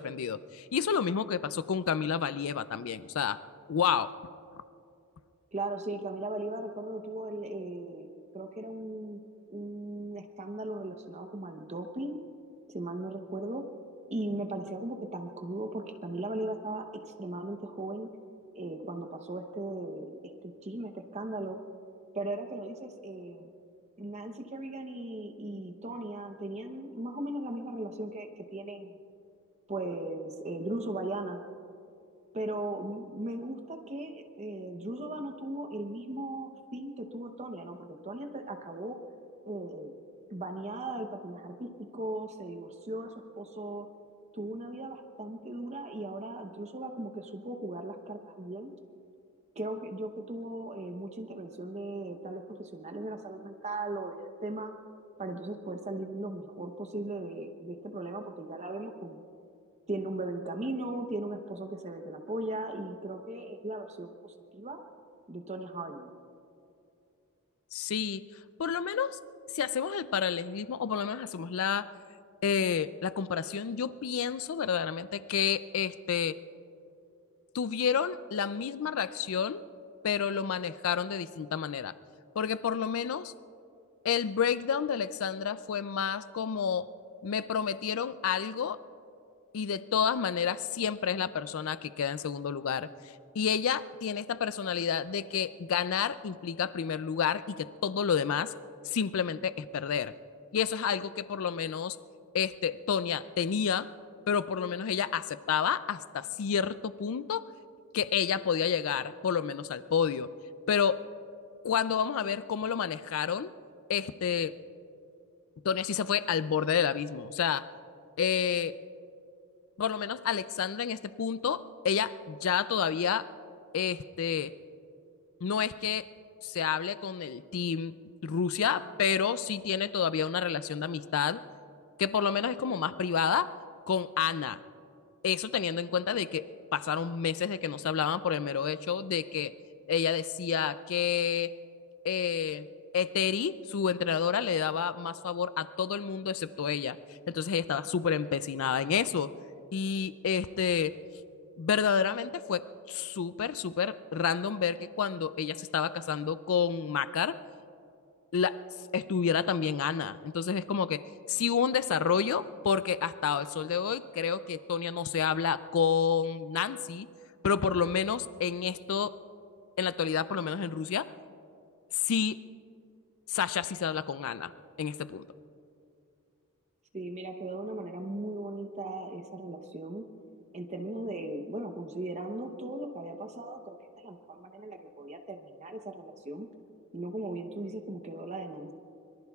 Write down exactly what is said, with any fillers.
sorprendido. Y eso es lo mismo que pasó con Camila Valieva también. O sea, wow. Claro, sí, Camila Valieva recuerdo que tuvo el, eh, creo que era un, un escándalo relacionado como al doping, si mal no recuerdo, y me parecía como que tan crudo porque Camila Valieva estaba extremadamente joven eh, cuando pasó este, este chisme, este escándalo, pero ahora que lo dices, eh, Nancy Kerrigan y, y Tonya tenían más o menos la misma relación que, que tienen pues eh, Drew Zobayana. Pero me gusta que eh, Drusova no tuvo el mismo fin que tuvo Tonya, ¿no? Porque Tonya acabó eh, baneada del patinaje artístico, se divorció de su esposo, tuvo una vida bastante dura y ahora Drusova como que supo jugar las cartas bien. Creo que yo que tuvo eh, mucha intervención de tales profesionales de la salud mental o del tema para entonces poder salir lo mejor posible de, de este problema, porque ya la vemos como tiene un bebé en camino, tiene un esposo que se ve que la apoya y creo que es la versión positiva de Tonya Harding. Sí, por lo menos si hacemos el paralelismo o por lo menos hacemos la, eh, la comparación, yo pienso verdaderamente que este, tuvieron la misma reacción, pero lo manejaron de distinta manera. Porque por lo menos el breakdown de Alexandra fue más como me prometieron algo y de todas maneras siempre es la persona que queda en segundo lugar. Y ella tiene esta personalidad de que ganar implica primer lugar y que todo lo demás simplemente es perder. Y eso es algo que por lo menos este, Tonya tenía, pero por lo menos ella aceptaba hasta cierto punto que ella podía llegar por lo menos al podio. Pero cuando vamos a ver cómo lo manejaron, este, Tonya sí se fue al borde del abismo. O sea, eh... por lo menos Alexandra en este punto, ella ya todavía, este, no es que se hable con el team Rusia, pero sí tiene todavía una relación de amistad que por lo menos es como más privada con Ana. Eso teniendo en cuenta de que pasaron meses de que no se hablaban por el mero hecho de que ella decía que eh, Eteri, su entrenadora, le daba más favor a todo el mundo excepto ella. Entonces ella estaba súper empecinada en eso. Y este, verdaderamente fue súper, súper random ver que cuando ella se estaba casando con Makar, la, estuviera también Ana. Entonces es como que sí hubo un desarrollo, porque hasta el sol de hoy creo que Tonya no se habla con Nancy, pero por lo menos en esto, en la actualidad, por lo menos en Rusia, sí, Sasha sí se habla con Ana en este punto. Sí, mira, quedó de una manera muy bonita esa relación en términos de, bueno, considerando todo lo que había pasado, creo que esta es la mejor manera en la que podía terminar esa relación, y no como bien tú dices, como quedó la de Nancy.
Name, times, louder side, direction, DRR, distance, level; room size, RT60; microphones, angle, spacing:
voice 1, 0.0-3.4 3.7-4.1 67.7-68.2 68.6-69.2 69.5-71.9 72.4-76.3 77.5-79.6 80.0-81.9 82.4-83.3 84.0-86.9 87.2-88.8 89.5-92.9 93.3-98.5 98.8-100.1 100.5-102.0 102.3-103.9 104.3-107.4 107.9-110.3 110.7-111.0 111.6-113.5 113.9-114.5 115.6-117.6 118.2-118.7 119.8-123.3 123.7-124.5 125.4-126.0 126.4-127.9 128.2-131.4 132.0-133.5 133.9-134.6 135.2-136.4 136.7-139.5 139.9-141.5 142.0-142.7 142.9-147.0 147.3-149.3 149.7-150.9 151.6-157.4 158.3-158.6 158.9-161.0 161.3-167.1 167.4-169.1 169.8-171.1 171.9-172.4 173.3-174.5 174.8-175.3, left 7 dB, 65° left, 14 dB, 0.4 m, -29 dB
voice 2, 5.5-8.1 8.3-9.2 9.5-12.3 12.7-13.6 14.1-18.1 18.5-21.6 22.1-23.5 24.0-28.9 29.7-31.4 32.3-39.0 39.5-40.0 40.3-43.9 44.3-48.7 49.6-54.7 55.2-59.2 59.9-64.8 65.3-66.1 176.9-180.1 180.5-183.8 184.0-186.5 186.9-188.7, right 1 dB, 30° right, 5 dB, 0.8 m, -38 dB
25.0 x 23.0 x 2.4 m, 2.6 s
head